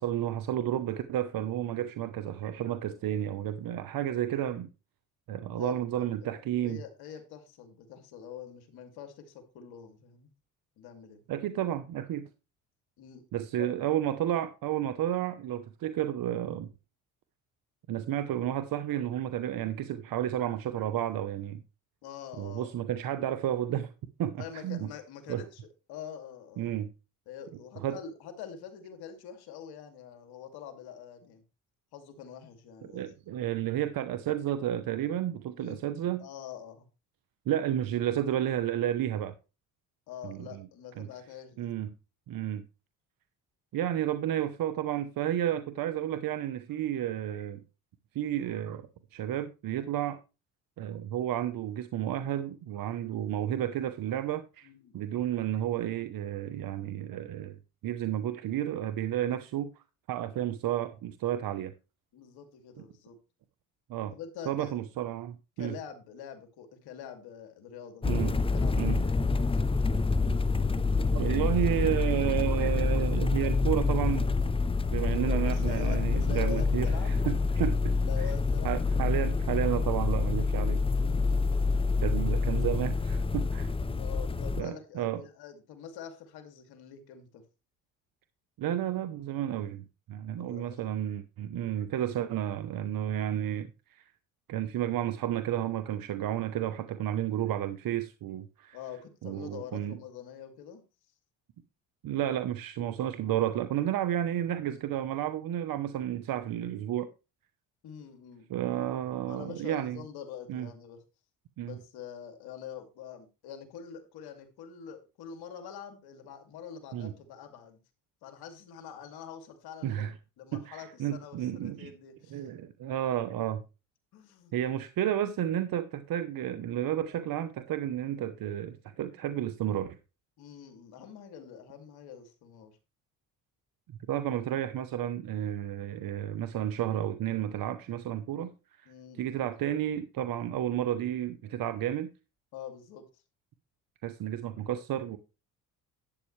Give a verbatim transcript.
حصل انه حصل له دروب كده، فهو ما جابش مركز، أو خد مركز تاني، او جاب حاجه زي كده. آه، الله اعلم، لا، اتظلم من التحكيم. هي هي بتحصل بتحصل أول، مش ما ينفعش تكسب كلهم، فاهم؟ نعمل إيه؟ اكيد طبعا، اكيد. م- بس ف- اول ما طلع اول ما طلع لو تفتكر، آه، انا سمعت من واحد صاحبي ان هم تقريبا يعني كسب حوالي سبع ماتشات ورا بعض، او يعني. آه وبص، آه ما كانش حد عارف يقف قدامه. هي ما كا- ما ما كانتش آه آه آه امم هي وحتى وخد ال- حتى اللي فاتت دي ما كانتش وحشة أوي يعني، هو طلع بلا يعني، حظه كان وحش يعني بس. اللي هي بتاع الاساتذه تقريبا، بطوله الاساتذه. آه آه لا، مش الاساتذه بقى، اللي هي اللي قبليها بقى. آه لا، ال- ما كان. تبعتهاش دي. امم امم يعني ربنا يوفقه طبعا. فهي كنت عايز اقول لك يعني ان في آه، في آه، شباب بيطلع، آه، هو عنده جسم مؤهل وعنده موهبة كده في اللعبة، بدون ما ان هو ايه، آه، يعني آه، بيبذل مجهود كبير، آه، بيلاقي نفسه حقق فيها مستوى مستويات عالية. بالظبط كده، بالظبط. طب اه، أنت سواء بقى في ك... المصارعة. مم. كلاعب لعب كو... كلاعب رياضة، مم. بتحب تلعب إيه؟ مم. والله، آه، هي الكورة طبعا، بما اننا مش احنا زي وقت مش يعني زي لعبنا وقت كتير. تلعب؟ لا وقت تلعب. حاليا حاليا لا طبعا، لا، ما اكذبش عليك. كان كان زمان. اه طب ف- بقالك قد اه إيه؟ طب مثلا آخر حجز كان ليك امتى؟ لا، لا، لا، من زمان قوي، يعني نقول زمان. مثلا مم، كذا سنة، لأنه يعني كان في مجموعة من أصحابنا كده، هم كانوا بيشجعونا كده، وحتى كنا عاملين جروب على الفيس و... اه كنت تعملوا دورات وكن رمضانية وكده؟ لا، لا، مش ما وصلناش للدورات، لا، كنا بنلعب يعني إيه، نحجز كده ملعب وبنلعب مثلا ساعة في الأسبوع. امم ف انا ماشي على النظام يعني ده دلوقتي مم، يعني، بس مم، بس آه، يعني آه، يعني كل كل يعني كل كل مرة بلعب اللي بع... المرة اللي بعدها مم. بتبقى ابعد. فانا حاسس ان انا ان انا هوصل فعلا ل... لمرحلة السنة والسنتين دي. اه، اه، هي مشكلة، بس إن أنت بتحتاج الرياضة بشكل عام، بتحتاج إن أنت ت- بتحتاج تحب الاستمرار. امم اهم حاجة ال- اهم حاجة الاستمرار. أنت تعرف لما بتريح مثلا، آه، آه، مثلا شهر أو اتنين ما تلعبش مثلا كورة، امم تيجي تلعب تاني، طبعا أول مرة دي بتتعب جامد، اه بالظبط. تحس إن جسمك مكسر،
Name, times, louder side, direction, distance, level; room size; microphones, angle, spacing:
voice 1, 0.0-4.7 5.3-6.8 11.3-12.3 13.3-16.7 17.9-21.6 22.4-23.9 24.2-24.9 25.3-25.4 26.6-26.9 27.8-28.0 32.8-36.2 37.5-39.3 40.2-40.6 41.0-41.1 41.6-41.9 42.3-42.6 43.7-47.6 48.1-50.2 50.8-54.7 54.9-57.6 57.8-59.7 60.1-61.7 63.9-64.1 64.5-65.7 68.0-68.4 68.8-69.0 71.1-74.3 74.9-78.3 78.6-80.8 82.0-83.7 84.6-85.2 88.6-94.0 94.5-98.8 99.2-100.0 102.0-107.1 108.5-110.0 110.5-110.7 111.6-111.7 116.9-117.1 119.8-120.1 120.5-121.9 122.3-123.6 124.5-130.0 134.1-138.5 138.8-142.1 144.0-145.2, right 11 dB, 65° right, 1.0 m, -31 dB
voice 2, 5.5-5.8 6.1-6.3 6.6-10.3 10.8-11.3 13.0-13.2 13.6-13.7 22.0-22.7 24.4-26.7 27.3-31.4 31.9-33.0 35.6-35.8 36.2-36.9 40.1-41.7 54.6-55.0 62.1-63.2 64.1-64.8 65.6-68.1 68.5-69.2 75.1-77.1 78.0-78.8 81.0-81.5 84.0-87.4 90.4-90.9 98.7-100.8 107.8-108.5 109.2-111.0 111.6-117.8 118.2-120.1 120.4-122.5 124.1-124.5 130.4-132.7 138.9-139.4 142.5-143.2, left 8 dB, 75° left, 2.6 m, -45 dB
sound 1, 68.0-84.6, left 4 dB, 15° left, 0.6 m, -27 dB
12.0 x 8.3 x 3.3 m
supercardioid pair, 75°, 38 cm